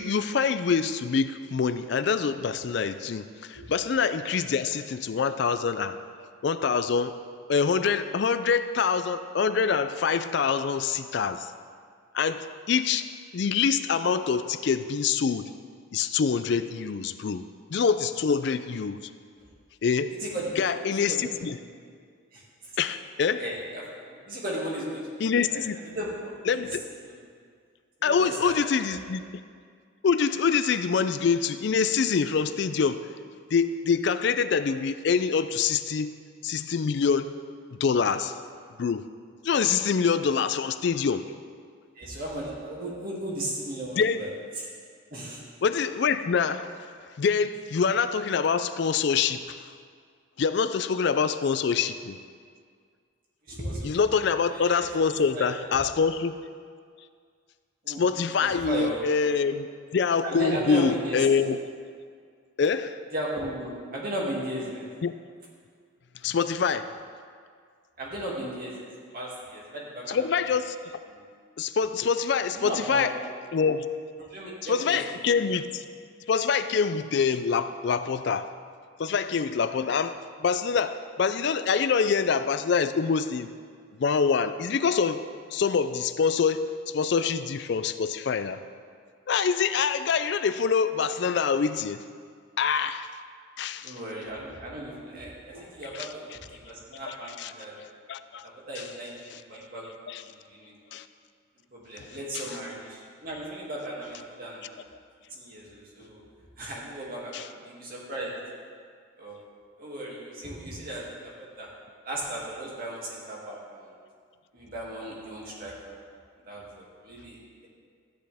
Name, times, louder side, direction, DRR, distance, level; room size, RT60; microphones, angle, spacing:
voice 1, 0.0-6.0 6.4-7.2 7.5-11.5 12.1-15.5 15.9-19.1 19.8-20.1 20.6-21.6 22.8-23.5 25.2-25.8 26.5-26.8 28.0-29.2 30.0-33.1 33.5-36.1 36.4-37.3 37.8-38.3 38.8-39.1 39.4-41.3 44.0-44.2 45.6-46.8 47.2-49.7 50.4-52.2 53.8-56.4 57.9-59.7 59.9-61.6 62.6-63.0 65.0-65.1 66.2-67.0 70.1-70.9 71.6-73.1 73.5-73.9 74.6-75.8 76.3-78.5 79.0-83.5 84.0-85.3 85.5-88.6 89.3-92.0 92.6-93.1 93.6-93.9 95.9-96.1 97.1-97.5 98.1-98.4 98.8-98.9 99.3-99.4 100.1-100.2 100.9-101.1 102.3-102.6 107.3-107.4, left 6 dB, 55° left, 11 dB, 0.3 m, -25 dB
voice 2, 20.2-20.6 21.1-21.7 22.3-22.7 23.4-26.3 27.0-27.2 28.0-28.6 42.0-44.3 44.6-44.7 45.1-45.4 53.4-53.9 54.5-54.9 55.3-55.8 57.8-58.0 58.4-59.0 60.2-61.2 63.1-64.9 68.0-70.2 71.1-71.2 72.6-73.1 74.3-75.5 93.8-97.8 98.4-99.9 100.2-100.8 101.7-104.7 105.3-106.2 106.6-108.4 109.2-109.4 109.8-111.7 112.0-113.9 114.5-115.9 116.5-117.7, right 1 dB, 45° right, -4 dB, 2.4 m, -36 dB
13.5 x 9.9 x 3.5 m, 2.1 s
head